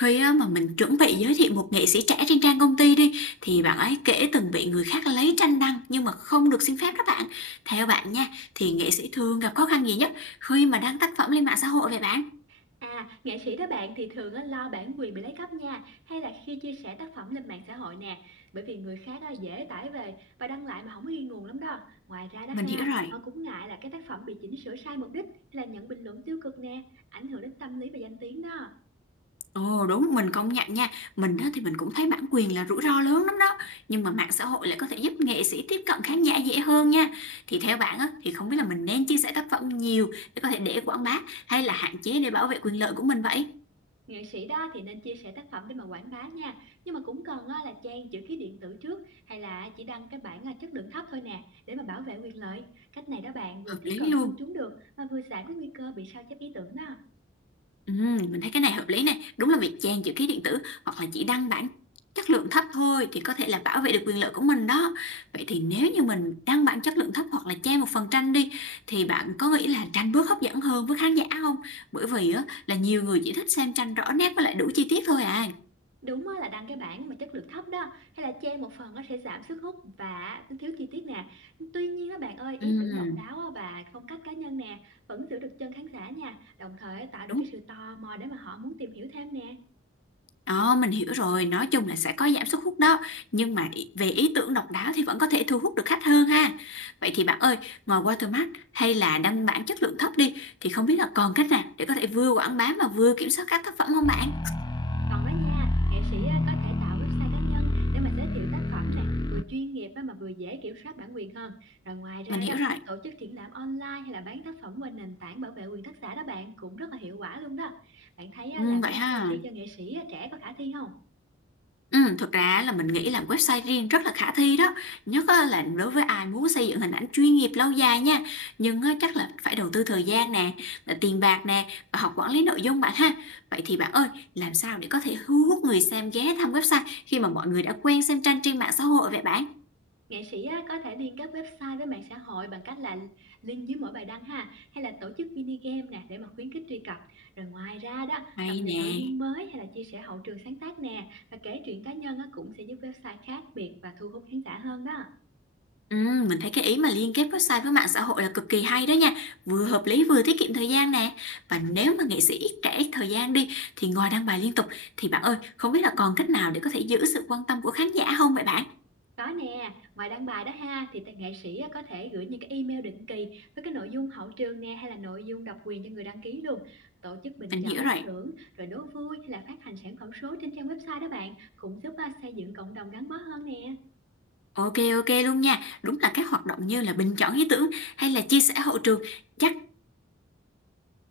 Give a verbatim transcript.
Khi á, mà mình chuẩn bị giới thiệu một nghệ sĩ trẻ trên trang công ty đi, thì bạn ấy kể từng bị người khác lấy tranh đăng nhưng mà không được xin phép đó bạn. Theo bạn nha, thì nghệ sĩ thường gặp khó khăn gì nhất khi mà đăng tác phẩm lên mạng xã hội vậy bạn? À, nghệ sĩ đó bạn thì thường á, lo bản quyền bị lấy cắp nha, hay là khi chia sẻ tác phẩm lên mạng xã hội nè, bởi vì người khác á, dễ tải về và đăng lại mà không có ghi nguồn lắm đó. Ngoài ra đó Mình hiểu ha, rồi. họ cũng ngại là cái tác phẩm bị chỉnh sửa sai mục đích hay là nhận bình luận tiêu cực nè, ảnh hưởng đến tâm lý và danh tiếng đó. Ồ đúng, mình công nhận nha. Mình á, thì mình cũng thấy bản quyền là rủi ro lớn lắm đó. Nhưng mà mạng xã hội lại có thể giúp nghệ sĩ tiếp cận khán giả dễ hơn nha. Thì theo bạn á, thì không biết là mình nên chia sẻ tác phẩm nhiều để có thể để quảng bá hay là hạn chế để bảo vệ quyền lợi của mình vậy? Nghệ sĩ đó thì nên chia sẻ tác phẩm để mà quảng bá nha, nhưng mà cũng cần á, là trang chữ ký điện tử trước, hay là chỉ đăng cái bản à, chất lượng thấp thôi nè, để mà bảo vệ quyền lợi. Cách này đó bạn vừa Hợp tiếp lý cận công luôn. chúng được mà vừa giảm cái nguy cơ bị sao chép ý tưởng đó. Ừm, mình thấy cái này hợp lý này. Đúng là việc chèn chữ ký điện tử hoặc là chỉ đăng bản chất lượng thấp thôi thì có thể là bảo vệ được quyền lợi của mình đó. Vậy thì nếu như mình đăng bản chất lượng thấp hoặc là che một phần tranh đi thì bạn có nghĩ là tranh bớt hấp dẫn hơn với khán giả không? Bởi vì á, là nhiều người chỉ thích xem tranh rõ nét với lại đủ chi tiết thôi à. Đúng á, là đăng cái bản mà chất lượng thấp đó, hay là che một phần nó sẽ giảm sức hút và nó thiếu chi tiết nè. Tuy nhiên á bạn ơi, ý tưởng độc Ừm, đáo á và phong cách cá nhân nè vẫn giữ được chân khán giả nha, đồng thời tạo được đúng. cái sự tò mò để mà họ muốn tìm hiểu thêm nè. Ờ, mình hiểu rồi, nói chung là sẽ có giảm sức hút đó, nhưng mà ý về ý tưởng độc đáo thì vẫn có thể thu hút được khách hơn ha. Vậy thì bạn ơi, ngoài watermark hay là đăng bản chất lượng thấp đi, thì không biết là còn cách nào để có thể vừa quảng bá mà vừa kiểm soát các tác phẩm không bạn? Còn đó nha, nghệ sĩ á, có thể tạo website cá nhân để mà giới thiệu tác phẩm nè, vừa chuyên nghiệp á, mà vừa dễ kiểm soát bản quyền hơn. Rồi ngoài Mình ra đó, hiểu rồi. tổ chức triển lãm online hay là bán tác phẩm qua nền tảng bảo vệ quyền tác giả đó bạn cũng rất là hiệu quả luôn đó. Bạn thấy á, Ừm, làm vậy website ha. riêng cho nghệ sĩ á, trẻ có khả thi không? Ừm, thực ra là mình nghĩ làm website riêng rất là khả thi đó, nhất á là đối với ai muốn xây dựng hình ảnh chuyên nghiệp lâu dài nha. Nhưng á chắc là phải đầu tư thời gian nè, là tiền bạc nè và học quản lý nội dung bạn ha. Vậy thì bạn ơi, làm sao để có thể thu hút người xem ghé thăm website khi mà mọi người đã quen xem tranh trên mạng xã hội vậy bạn? Nghệ sĩ á, có thể liên kết website với mạng xã hội bằng cách là link dưới mỗi bài đăng ha, hay là tổ chức mini game nè để mà khuyến khích truy cập. Rồi ngoài ra đó, cập Hay nhật nội nè. dung mới hay là chia sẻ hậu trường sáng tác nè và kể chuyện cá nhân á, cũng sẽ giúp website khác biệt và thu hút khán giả hơn đó. Ừm, mình thấy cái ý mà liên kết website với mạng xã hội là cực kỳ hay đó nha, vừa hợp lý vừa tiết kiệm thời gian nè. Và nếu mà nghệ sĩ ít trễ ít thời gian đi thì ngoài đăng bài liên tục thì bạn ơi, không biết là còn cách nào để có thể giữ sự quan tâm của khán giả không vậy bạn? Có nè, ngoài đăng bài đó ha, thì tài nghệ sĩ á, có thể gửi những cái email định kỳ với cái nội dung hậu trường nè hay là nội dung độc quyền cho người đăng ký luôn. Tổ chức bình Mình chọn hiểu ý rồi. tưởng, rồi đố vui hay là phát hành sản phẩm số trên trang website đó bạn cũng giúp á, xây dựng cộng đồng gắn bó hơn nè. OK, OK luôn nha. Đúng là các hoạt động như là bình chọn ý tưởng hay là chia sẻ hậu trường chắc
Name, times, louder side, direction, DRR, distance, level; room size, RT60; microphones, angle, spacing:
voice 1, 0.0-12.2 22.5-23.1 29.5-43.4 53.7-54.3 57.9-61.7 62.2-75.5 82.6-83.2 87.3-87.4 90.5-98.5 98.7-104.3 112.3-112.8 118.5-119.4 121.9-139.5 148.4-149.1 155.9-168.7 177.5-178.0 184.6-189.8, left 3 dB, 75° left, 11 dB, 1.4 m, -25 dB
voice 2, 12.5-26.8 27.1-28.7 44.1-51.4 51.7-54.7 55.0-57.0 76.0-89.6 105.1-112.6 112.9-120.9 140.1-155.1 169.2-183.8, right 2 dB, 75° right, 8 dB, 2.9 m, -37 dB
sound 1, 104.0-109.4, left 1 dB, 20° left, 0.7 m, -27 dB
21.5 x 7.2 x 7.1 m, 0.39 s
head